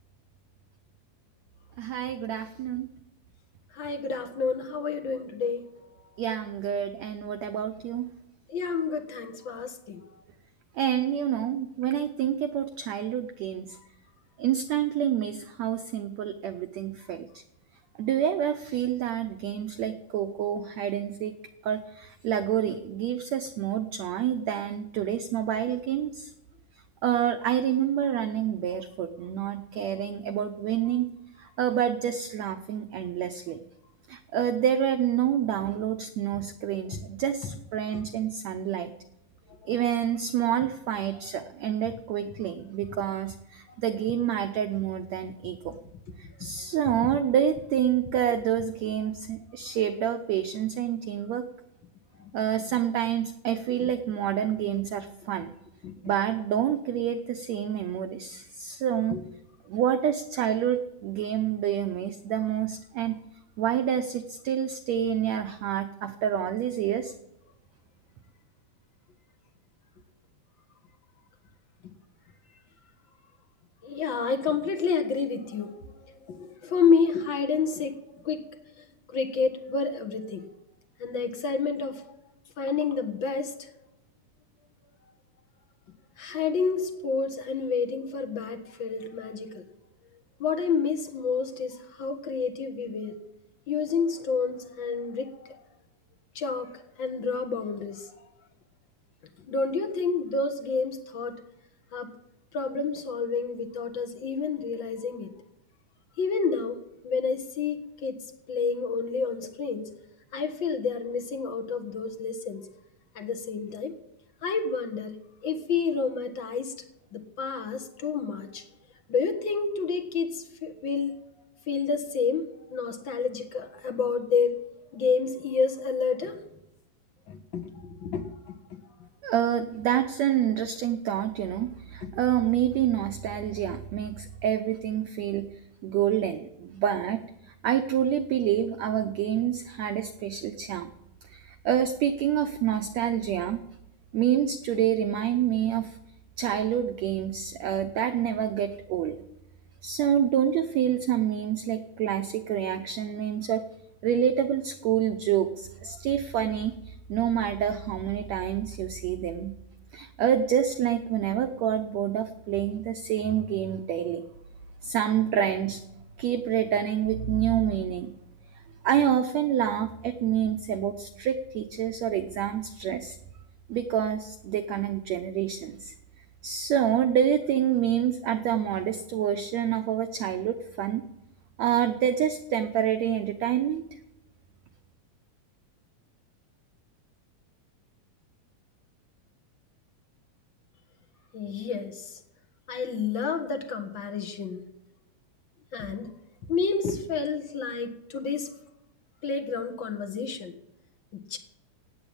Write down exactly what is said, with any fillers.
Hi, good afternoon. Hi, good afternoon. How are you doing today? Yeah, I'm good. And what about you? Yeah, I'm good. Thanks for asking. And you know, when I think about childhood games, instantly miss how simple everything felt. Do you ever feel that games like Coco, hide and seek, or Lagori gives us more joy than today's mobile games? Or I remember running barefoot, not caring about winning, uh, but just laughing endlessly. Uh, there were no downloads, no screens, just friends in sunlight. Even small fights ended quickly because the game mattered more than ego. So, do you think uh, those games shaped our patience and teamwork? Uh, sometimes I feel like modern games are fun, but don't create the same memories. So, what is childhood game do you miss the most, and why does it still stay in your heart after all these years? Yeah, I completely agree with you. For me, hide and seek, quick cricket were everything. And the excitement of finding the best, hiding sports and waiting for bat felt magical. What I miss most is how creative we were, using stones and brick, chalk, and draw boundaries. Don't you think those games taught up problem solving without us even realizing it? Even now, when I see kids playing only on screens, I feel they are missing out of those lessons. At the same time, I wonder if we romanticized the past too much. Do you think today kids f- will feel the same nostalgic about their games years later? Uh, that's an interesting thought, you know. Uh, maybe nostalgia makes everything feel golden, but I truly believe our games had a special charm. Uh, speaking of nostalgia, memes today remind me of childhood games uh, that never get old. So, don't you feel some memes like classic reaction memes or relatable school jokes stay funny no matter how many times you see them? Uh, just like we never got bored of playing the same game daily. Some trends keep returning with new meaning. I often laugh at memes about strict teachers or exam stress because they connect generations. So, do you think memes are the modest version of our childhood fun or they're just temporary entertainment? Yes, I love that comparison. And memes felt like today's playground conversation. Ch-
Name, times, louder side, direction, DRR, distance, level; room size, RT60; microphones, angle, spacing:
voice 1, 1.8-2.9 6.2-8.1 10.7-13.8 14.4-17.4 18.0-21.3 21.6-26.3 27.0-31.1 31.4-33.6 34.1-38.9 39.7-45.7 46.2-51.5 52.3-55.5 56.0-59.2 59.7-63.2 63.6-67.1 129.2-135.5 135.8-137.2 137.5-140.9 141.3-143.6 144.1-146.0 146.4-149.2 149.8-153.6 154.0-159.6 159.9-164.2 164.8-165.8 166.2-168.1 168.8-173.2 173.7-175.9 176.4-181.0 181.6-183.8, right 10 dB, 90° right, 8 dB, 1.5 m, -27 dB
voice 2, 3.7-5.6 8.5-10.0 36.9-37.0 37.9-38.0 39.6-39.7 46.4-46.6 52.2-52.3 53.8-53.9 55.8-55.9 59.1-59.2 73.8-75.7 76.3-78.0 78.2-78.5 79.1-80.4 81.0-82.0 82.6-83.5 86.2-89.6 90.4-93.1 93.7-95.6 96.3-96.7 97.0-98.1 99.5-101.4 101.9-102.1 102.5-105.3 106.2-106.8 107.0-108.2 108.5-109.9 110.3-112.6 113.1-113.9 114.4-115.1 115.4-116.7 117.1-118.6 119.1-121.1 121.7-124.5 124.9-126.4 127.3-128.3 128.7-128.8 132.0-132.1 191.3-192.2 192.7-194.6 195.7-196.1 196.5-198.5 199.2-200.5 201.3-201.4, left 5 dB, 50° left, 6 dB, 1.5 m, -29 dB
17.5 x 8.0 x 8.7 m, 0.85 s
omnidirectional pair, 4.2 m